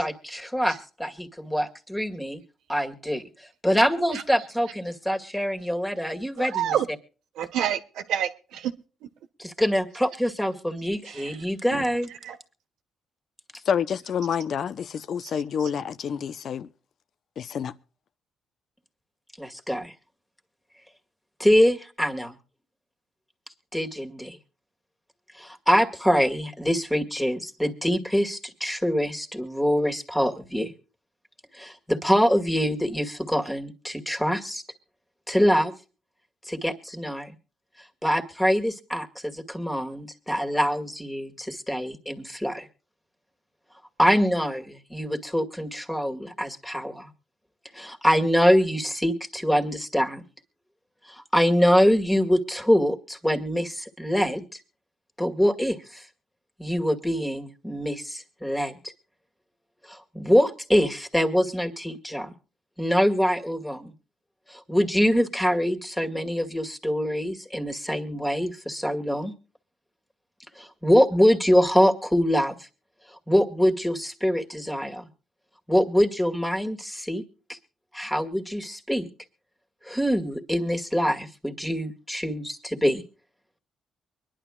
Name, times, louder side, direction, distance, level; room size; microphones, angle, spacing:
voice 1, 0.0-2.4 2.7-3.2 3.6-6.8 9.4-12.1 19.4-19.9 21.4-22.3 23.7-24.4 25.3-30.7 31.5-34.6 35.3-35.7 36.5-37.3 38.0-42.7 44.0-47.1 47.7-50.2 51.1-54.6 55.2-56.1 56.6-58.9 59.9-62.3 62.8-63.9 64.5-69.3 70.6-72.7 73.3-75.0 75.7-77.2 77.5-77.6 77.9-79.1 79.9-83.0, equal, 5° left, 2.2 m, -24 dB
voice 2, 6.4-6.9 7.4-8.7 11.0-11.4 11.7-12.0 12.2-12.4 15.6-15.7, right 10 dB, 85° right, 1.4 m, -29 dB
voice 3, 13.7-16.7 17.4-17.7, left 7 dB, 60° left, 0.8 m, -28 dB
24.0 x 11.5 x 2.4 m
cardioid pair, 90°, 0 cm